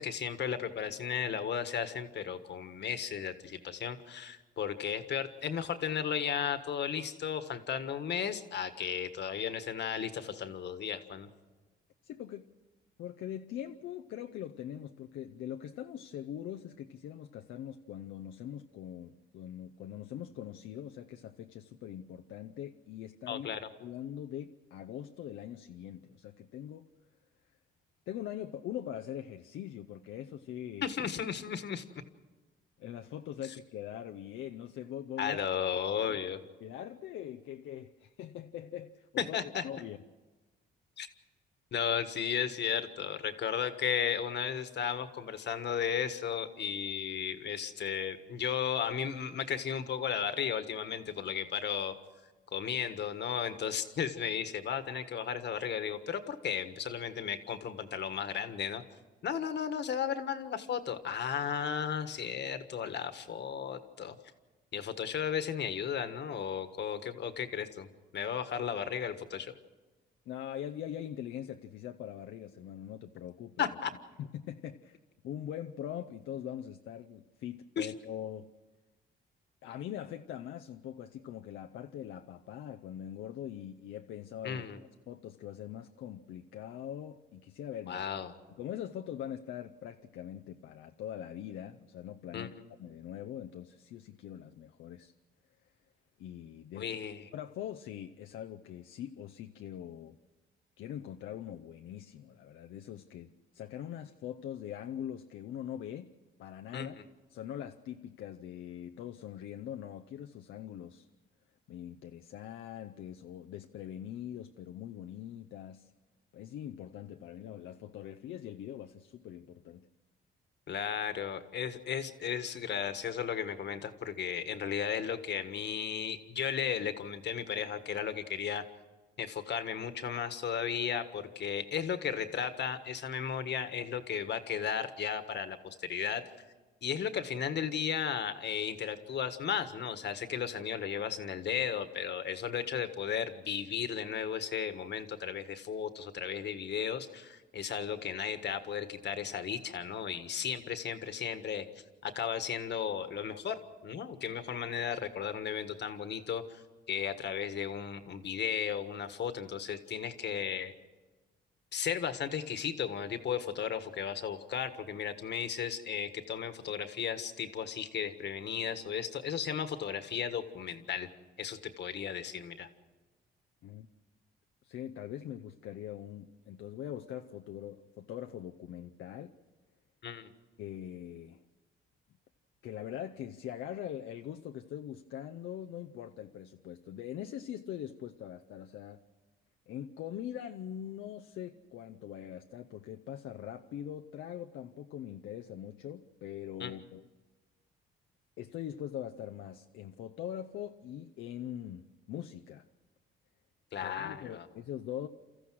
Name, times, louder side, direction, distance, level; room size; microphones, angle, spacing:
voice 1, 0.0-11.3 23.3-23.7 30.8-31.8 35.2-36.4 39.2-39.6 41.0-41.1 41.7-51.9 52.5-58.8 59.2-64.2 64.7-67.9 68.1-69.5 73.6-73.9 77.8-77.9 84.4-84.8 87.9-88.3 92.3-92.5 96.8-97.3 106.7-107.0 120.7-128.6 129.2-136.2 136.8-151.6 152.0-156.6 156.9-160.7 161.7-171.1 171.4-172.7 180.0-180.3 196.6-196.7 203.7-204.5, left 8 dB, 60° left, 1.6 m, -35 dB
voice 2, 12.0-12.5 13.0-23.5 23.8-26.8 28.1-31.0 32.8-35.4 36.0-36.2 36.6-39.4 39.6-40.0 70.3-73.6 74.2-75.0 75.2-78.5 79.6-84.6 85.1-88.0 88.6-92.5 92.8-95.1 96.2-97.0 97.3-100.2 100.8-106.1 106.4-107.0 107.3-111.1 111.7-115.9 116.3-119.9 173.6-173.9 174.6-179.3 180.6-181.4 182.6-189.0 189.7-197.0 198.4-202.6 203.8-205.1, left 10 dB, 80° left, 0.7 m, -42 dB
29.5 x 14.5 x 6.3 m
cardioid pair, 90°, 20 cm